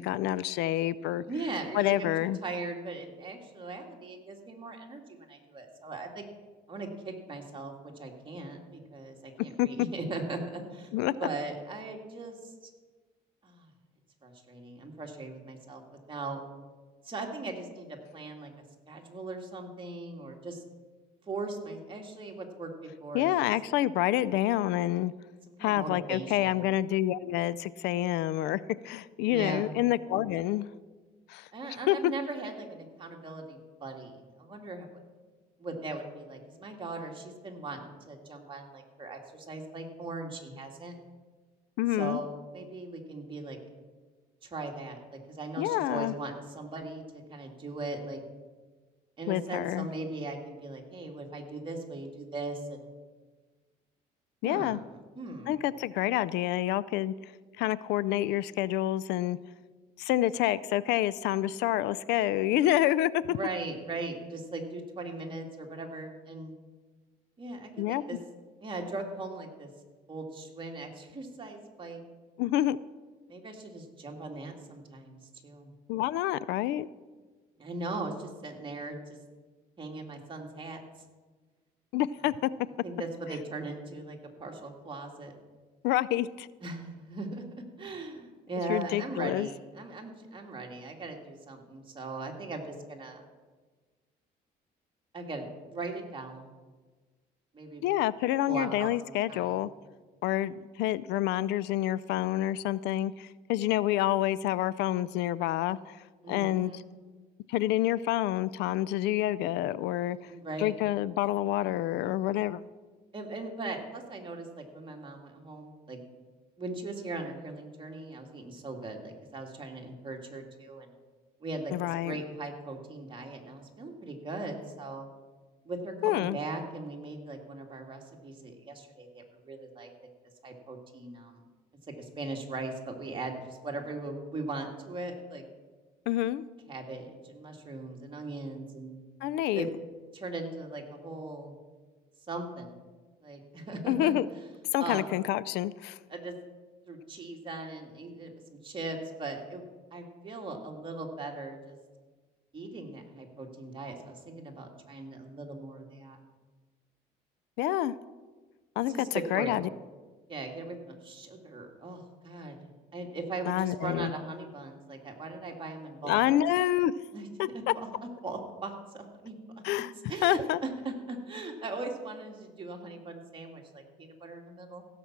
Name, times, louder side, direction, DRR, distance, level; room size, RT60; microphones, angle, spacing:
voice 1, 0.0-1.2 1.7-2.4 9.6-9.7 10.9-11.1 23.1-25.1 25.6-30.7 31.3-31.5 31.9-32.1 41.8-42.2 45.6-46.1 49.3-49.9 54.4-54.8 55.5-57.1 57.6-59.4 60.0-63.4 67.8-68.0 72.4-72.8 75.9-76.9 81.9-82.5 85.8-86.5 88.7-89.5 97.8-99.7 100.2-106.0 106.3-106.8 107.5-110.2 110.6-112.6 121.7-122.1 126.0-126.4 136.1-136.5 139.2-139.7 143.9-144.3 144.7-146.0 157.6-158.0 158.8-159.7 163.5-164.1 166.0-166.9 167.4-167.7 169.6-169.9 170.2-170.6, left 14 dB, 85° left, 19 dB, 0.4 m, -28 dB
voice 2, 1.3-6.2 6.7-10.9 11.2-12.4 13.4-13.7 14.2-15.8 16.1-16.4 17.0-18.5 18.9-20.6 21.3-23.5 25.6-26.6 29.3-29.7 31.5-34.9 35.6-40.9 42.0-43.6 44.4-48.2 49.2-52.9 54.4-54.8 55.2-55.6 63.3-66.5 67.4-68.2 68.6-69.7 70.1-72.0 73.3-75.7 77.6-79.2 79.8-80.8 82.8-85.3 86.6-87.4 87.8-93.2 95.1-96.5 97.5-97.8 98.5-99.7 106.2-106.9 110.3-110.7 113.1-116.0 116.6-120.9 121.4-125.1 125.7-129.9 130.4-131.4 132.0-135.4 136.7-139.0 139.5-139.7 140.1-141.6 142.3-142.8 143.2-144.1 144.8-145.1 146.1-146.3 146.8-149.6 149.9-151.8 152.5-156.2 158.9-159.5 160.3-162.6 162.9-166.2 167.1-167.3 167.8-167.9 168.2-169.6 170.1-174.8, right 2 dB, 30° right, 2 dB, 2.1 m, -39 dB
16.0 x 5.9 x 7.3 m, 1.4 s
cardioid pair, 110°, 17 cm